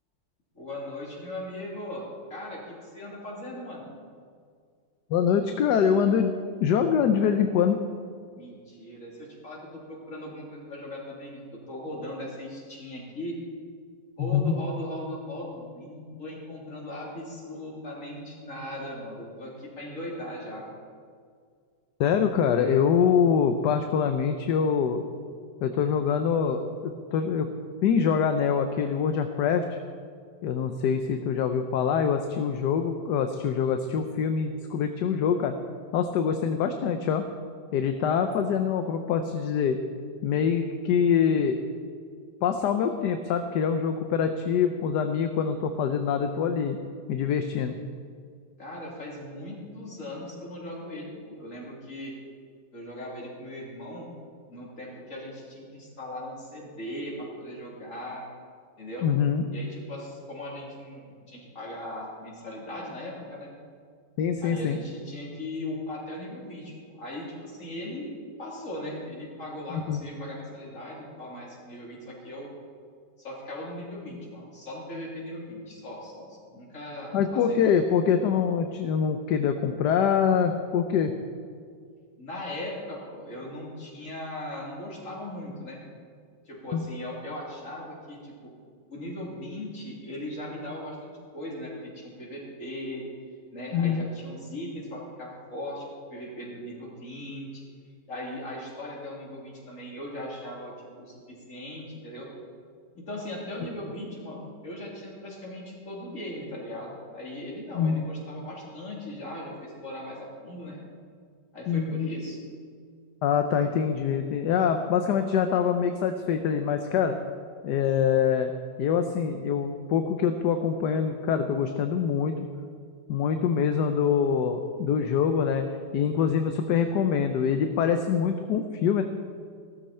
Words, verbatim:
Boa noite, meu amigo. Cara, o que que você anda fazendo, mano? Boa noite, cara. Eu ando jogando de vez em quando. Mentira. Se eu te falar que eu tô procurando alguma coisa pra jogar também, eu tô rodando essa Steam aqui, rodo, rodo, rodo, rodo e não tô encontrando absolutamente nada, mano. Eu tô aqui pra endoidar já. Sério, cara, eu particularmente eu eu tô jogando, eu, tô, eu vim jogar, né, aquele World of Warcraft. Eu não sei se tu já ouviu falar. Eu assisti o jogo, eu assisti o jogo, assisti o filme e descobri que tinha um jogo, cara. Nossa, tô gostando bastante, ó. Ele tá fazendo, como eu posso dizer, meio que passar o meu tempo, sabe? Porque ele é um jogo cooperativo com os amigos. Quando eu não tô fazendo nada, eu tô ali me divertindo. Cara, faz muitos anos que eu não jogo ele, pô. Eu lembro que eu jogava ele com meu irmão no tempo que a gente tinha que instalar um C D pra poder jogar, entendeu? Uhum. E aí, tipo, as- como a gente não tinha que pagar mensalidade na época, né? Sim, sim, Aí a sim. gente tinha que upar até o nível vinte, pô. Aí, tipo assim, ele passou, né? Ele pagou lá, Uhum. conseguiu pagar a mensalidade, upar mais pro nível vinte, só que eu só ficava no nível vinte, mano. Só no P V P nível vinte, só, só, só. Nunca Mas por passei. quê? Por que tu não, te- não queria comprar? Por quê? Na época, pô, eu não tinha, não gostava muito, né? Tipo assim, eu, eu achava que, tipo, o nível vinte ele já me dava bastante coisa, né? Porque tinha o P V P, né? Aí Uhum. já tinha os itens para ficar forte pro P V P do nível vinte. Aí a história até o nível vinte também eu já achava, tipo, o suficiente, entendeu? Então, assim, até o nível vinte mano, eu já tinha praticamente todo o game, tá ligado? Aí ele não, ele Uhum. gostava bastante já, já foi explorar mais a fundo, né? Aí foi por Uhum. isso. Ah, tá, entendi, entendi. Ah, basicamente já estava meio que satisfeito ali, mas, cara, é, eu, assim, eu, pouco que eu tô acompanhando, cara, tô gostando muito, muito mesmo do, do jogo, né? E, inclusive, eu super recomendo. Ele parece muito com o filme,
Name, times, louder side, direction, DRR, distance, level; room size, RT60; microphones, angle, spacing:
voice 1, 0.6-2.1 2.3-3.9 8.3-13.3 14.2-20.7 48.6-52.1 52.7-54.1 54.5-58.2 58.8-59.1 59.5-63.5 64.4-68.1 68.4-72.5 73.2-77.8 82.2-85.8 86.5-88.3 88.9-93.0 93.5-97.6 98.1-102.3 103.0-110.8 111.5-112.4, left 1 dB, 45° left, -4 dB, 3.6 m, -38 dB
voice 2, 5.1-6.3 6.6-7.8 14.2-14.5 22.0-25.0 25.6-27.5 27.8-29.8 30.4-35.5 35.9-37.2 37.7-39.8 40.2-41.6 42.4-46.8 47.1-47.8 59.0-59.4 64.2-64.8 69.7-70.0 77.1-81.1 86.7-86.8 93.7-94.0 103.6-103.7 107.7-108.1 111.7-112.1 113.2-117.2 117.6-118.5 118.8-122.4 123.1-125.6 125.9-129.0, left 7 dB, 75° left, 7 dB, 1.3 m, -24 dB
16.5 x 13.0 x 4.3 m, 2.1 s
omnidirectional pair, 1.9 m